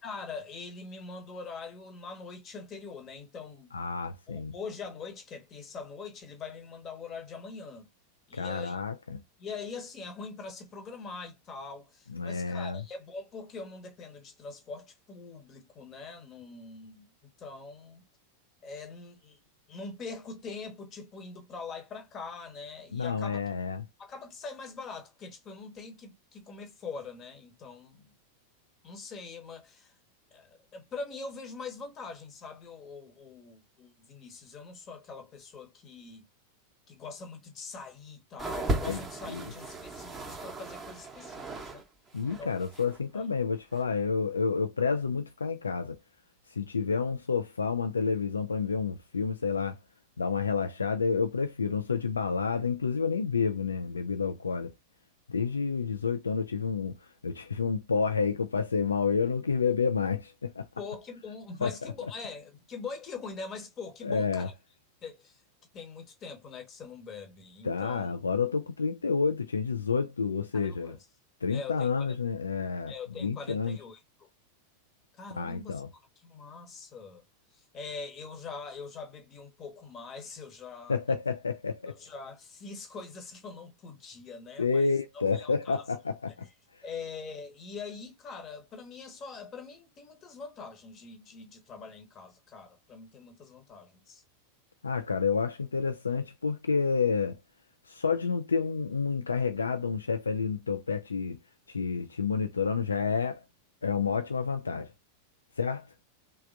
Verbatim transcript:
Cara, ele me manda o horário na noite anterior, né? Então, Ah, ho- sim. hoje à noite, que é terça-noite, ele vai me mandar o horário de amanhã. E aí, Caraca. e aí assim, é ruim para se programar e tal. Mas, cara, É. é bom porque eu não dependo de transporte público, né? Não, então, é, n- não perco tempo, tipo, indo para lá e para cá, né? E Não, acaba que, é. acaba que sai mais barato, porque, tipo, eu não tenho que, que comer fora, né? Então, não sei, para mim, eu vejo mais vantagem, sabe, o, o, o Vinícius? Eu não sou aquela pessoa que, que gosta muito de sair e tal. Eu gosto de sair em dias específicos para fazer coisas específicas, né? Ih, cara, Então, eu sou assim também, vou te falar. Eu, eu, eu prezo muito ficar em casa. Se tiver um sofá, uma televisão pra me ver um filme, sei lá, dar uma relaxada, eu, eu prefiro. Não sou de balada, inclusive eu nem bebo, né? Bebida alcoólica. Desde dezoito anos eu tive um, eu tive um porre aí que eu passei mal e eu não quis beber mais. pô, que bom, mas que bom, é, que bom e que ruim, né? Mas, pô, que bom, cara, É, que que tem muito tempo, né, que você não bebe. tá, Então, agora eu tô com trinta e oito, eu tinha dezoito, ou caramba, seja, é, trinta eu tenho anos, quarenta, né? É, é, eu tenho vinte quarenta e anos. oito. Ah, Carambas, então. cara, que massa. É, eu já, eu já bebi um pouco mais, eu já. Eu já fiz coisas que eu não podia, né? Mas não Eita. vem ao caso. É, e aí, cara, pra mim é só. Pra mim tem muitas vantagens de, de, de trabalhar em casa, cara. Pra mim tem muitas vantagens. Ah, cara, eu acho interessante porque só de não ter um, um encarregado, um chefe ali no teu pé te, te, te monitorando já é, é uma ótima vantagem, certo?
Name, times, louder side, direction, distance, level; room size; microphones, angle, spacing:
voice 1, 0.0-3.7 4.3-7.9 8.3-8.8 9.4-17.1 17.4-18.0 18.6-19.4 19.7-23.4 24.0-28.1 28.8-29.9 30.3-36.3 36.9-41.8 42.2-42.8 43.1-43.3 60.8-64.5 65.0-65.4 65.7-68.1 70.5-71.0 71.5-72.1 72.9-74.3 75.2-75.8 76.2-77.2 77.5-81.2 81.9-85.8 86.4-86.5 86.8-94.2, left 4 dB, 30° left, 1.0 m, -43 dB
voice 2, 3.7-4.5 8.3-9.2 12.1-12.8 22.9-23.8 38.9-39.0 39.3-39.4 42.1-46.0 46.5-49.8 50.2-54.7 55.3-56.9 57.2-60.6 61.6-61.9 64.0-64.5 67.6-71.0 71.4-72.9 73.2-73.8 75.3-75.9 80.9-81.9 84.6-86.3 94.8-97.4 97.9-101.4 101.7-103.4 103.8-104.9 105.6-105.8, left 5 dB, 75° left, 0.3 m, -29 dB
sound 1, 38.4-41.8 42.1-43.0 43.7-43.8, right 1 dB, 15° right, 0.7 m, -36 dB
3.3 x 2.2 x 2.4 m
figure-of-eight pair, 90°, 0 cm